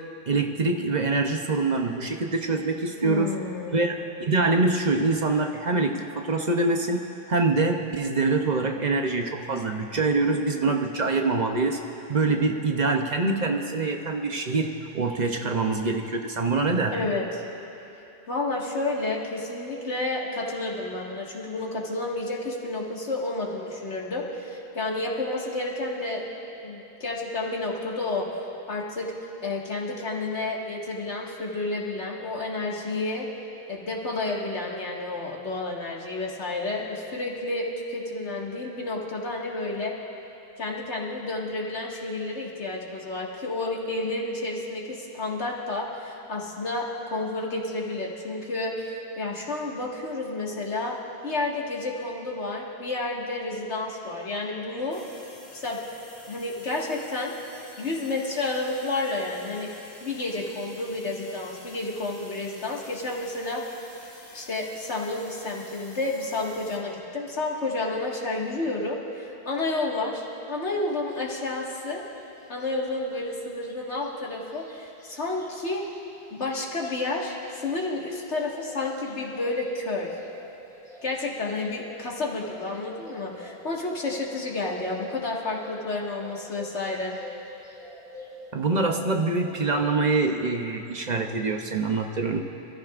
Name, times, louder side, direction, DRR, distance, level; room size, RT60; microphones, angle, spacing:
voice 1, 0.3-3.3 3.7-7.0 7.3-11.8 12.1-17.1 88.5-92.4, right 3 dB, 45° right, 3 dB, 0.8 m, -25 dB
voice 2, 3.0-3.9 10.2-10.4 16.9-17.3 18.3-26.3 26.6-28.3 28.7-29.1 29.4-33.3 33.7-39.9 40.6-51.0 51.2-55.0 55.5-55.8 56.3-57.3 57.8-59.7 60.0-63.6 64.3-72.0 72.5-75.9 76.3-80.1 81.0-87.1, left 2 dB, 90° left, -3 dB, 2.1 m, -30 dB
sound 1, 54.9-66.8, left 2 dB, 65° left, 2.0 m, -49 dB
sound 2, 71.1-71.3 71.6-73.3 73.6-73.7 74.0-89.0 89.3-90.4, left 1 dB, 5° left, 3.7 m, -47 dB
26.5 x 14.5 x 2.5 m, 2.9 s
omnidirectional pair, 1.1 m